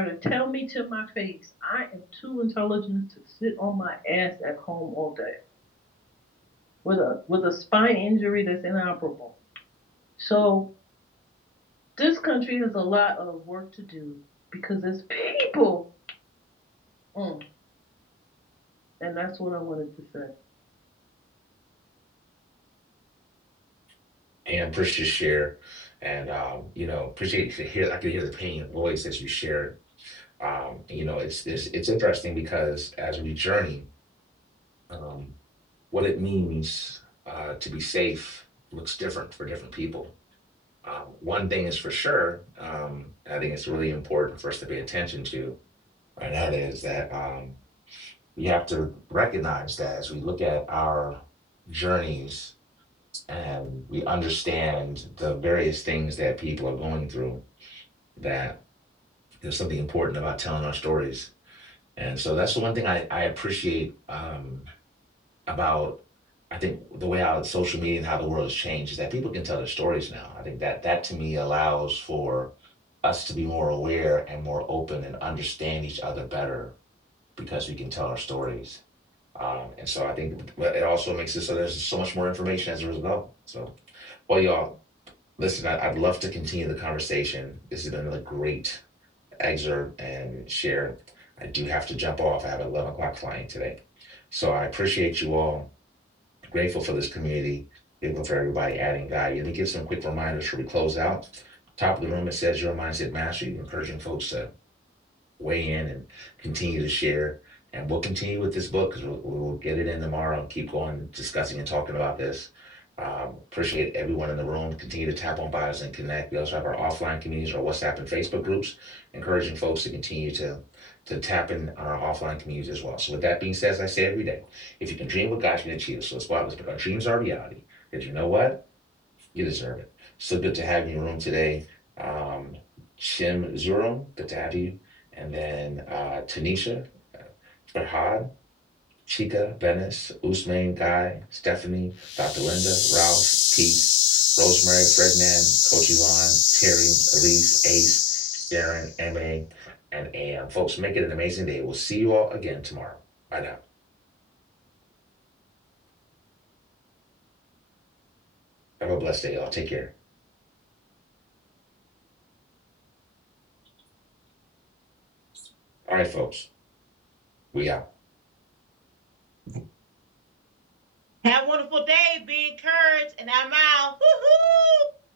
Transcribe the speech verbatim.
to tell me to my face, I am too intelligent to sit on my ass at home all day with a with a spine injury that's inoperable. So this country has a lot of work to do because there's people. Mm. And that's what I wanted to say. And appreciate your share, and um, you know, appreciate to hear. I can hear the pain in voice as you share. Um, you know, it's, it's it's interesting because as we journey, um, what it means uh, to be safe looks different for different people. Um, one thing is for sure, um, I think it's really important for us to pay attention to, and that is that um, we have to recognize that as we look at our journeys and we understand the various things that people are going through, that there's something important about telling our stories. And so that's the one thing I, I appreciate um, about, I think, the way how social media and how the world has changed is that people can tell their stories now. I think that that to me allows for us to be more aware and more open and understand each other better because we can tell our stories. Um, and so I think it also makes it so there's so much more information as a result. So, well, y'all, listen, I, I'd love to continue the conversation. This has been a great excerpt and share. I do have to jump off. I have an eleven o'clock client today. So I appreciate you all. Grateful for this community. Grateful for everybody adding value. Let me give some quick reminders before we close out. Top of the room, it says Your Mindset Mastery, encouraging folks to weigh in and continue to share. And we'll continue with this book because we'll, we'll get it in tomorrow and keep going, discussing and talking about this. Um, appreciate everyone in the room. Continue to tap on bios and connect. We also have our offline communities, our WhatsApp and Facebook groups, encouraging folks to continue to, to tap in on our offline communities as well. So with that being said, as I say every day, if you can dream what God, you can achieve it. So let's go out, let's make our dreams our reality. Because you know what? You deserve it. So good to have you in the room today. Um, Shim Zurum, good to have you. And then uh, Tanisha, Farhad, Chica, Venice, Usman, Guy, Stephanie, Doctor Linda, Ralph, Peace, Rosemary, Fredman, Coach Yvonne, Terry, Elise, Ace, Sharon, M A, and A M. Folks, make it an amazing day. We'll see you all again tomorrow. Bye now. Have a blessed day, y'all. Take care. All right, folks. We out. Have a wonderful day. Be encouraged. And I'm out. Woo-hoo!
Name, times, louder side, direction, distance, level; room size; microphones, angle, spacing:
voice 1, 0.0-3.0 3.4-5.3 6.8-9.3 10.2-10.6 12.0-13.6 13.9-14.2 14.6-15.8 17.1-17.4 19.0-19.9 20.1-20.3, left 1 dB, 10° left, 0.9 m, -26 dB
voice 2, 24.4-29.7 30.0-33.8 34.9-35.3 35.9-37.0 37.3-38.4 38.7-40.1 40.8-45.5 46.2-47.5 47.9-51.2 51.7-52.5 53.3-57.8 58.2-58.5 59.4-64.6 65.5-65.9 66.5-72.5 73.0-76.7 77.4-78.8 79.4-80.3 80.6-84.7 85.4-88.8 89.4-90.9 91.4-93.7 94.0-95.7 96.5-97.6 98.0-104.5 105.4-107.3 107.7-127.5 127.9-128.6 129.3-131.6 132.0-132.6 133.0-134.7 135.1-136.8 137.7-138.3 139.1-152.9 153.3-153.6 158.8-159.9 165.9-166.4 167.5-167.8, equal, 35° right, 1.4 m, -28 dB
sound 1, 142.1-148.8, left 12 dB, 80° left, 0.3 m, -20 dB
voice 3, 171.2-174.8, right 5 dB, 90° right, 0.5 m, -20 dB
2.7 x 2.0 x 2.9 m
head